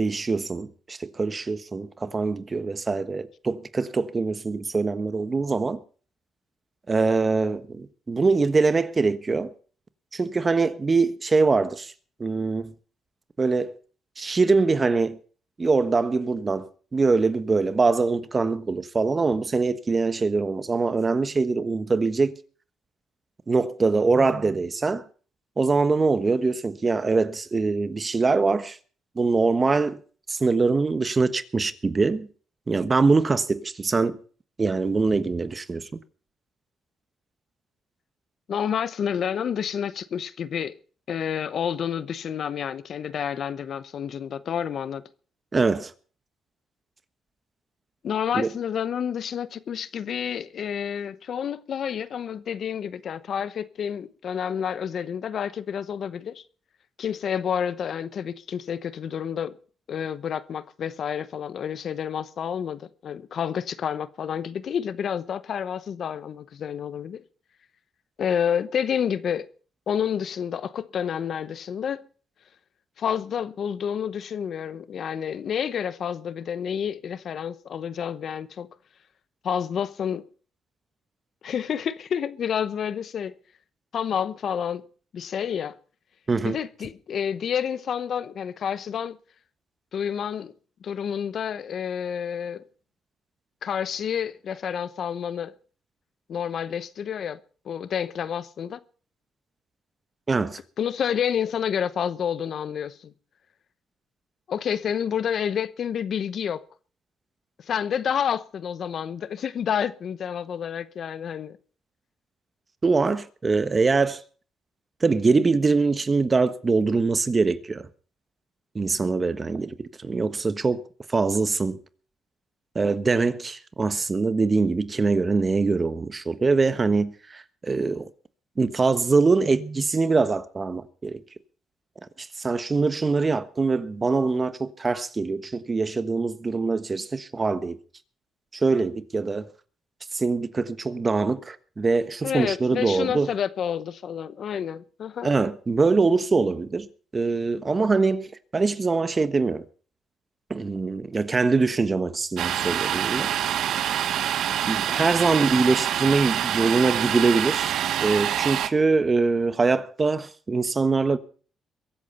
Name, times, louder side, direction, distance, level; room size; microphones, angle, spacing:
voice 1, 0.0-5.8 6.9-9.5 10.1-11.9 12.2-12.7 13.4-13.7 14.2-15.2 15.6-22.4 23.5-25.1 25.6-28.8 29.1-30.0 30.3-32.3 32.7-34.2 34.6-35.9 45.5-45.9 48.3-48.5 86.3-86.6 100.3-100.6 112.8-114.2 115.0-117.9 118.7-120.8 121.1-121.8 122.7-128.1 128.6-131.2 132.2-137.8 138.5-139.5 140.1-143.3 145.2-146.9 147.1-149.6 150.5-153.3 154.7-161.2, right 4 dB, 30° right, 1.3 m, -23 dB
voice 2, 38.5-40.8 41.1-45.0 48.0-56.4 57.0-59.6 59.9-67.2 68.2-69.5 69.9-72.0 73.0-78.7 79.4-80.2 81.4-83.4 83.9-84.8 85.1-85.8 86.4-89.2 89.9-90.5 90.8-92.6 93.6-95.5 96.3-97.4 97.6-98.8 100.8-103.1 104.5-106.6 107.6-111.6 142.2-145.3, left 8 dB, 60° left, 0.9 m, -29 dB
Domestic sounds home sounds, 152.4-158.7, right 10 dB, 75° right, 0.9 m, -26 dB
23.0 x 8.4 x 5.6 m
cardioid pair, 90°, 0 cm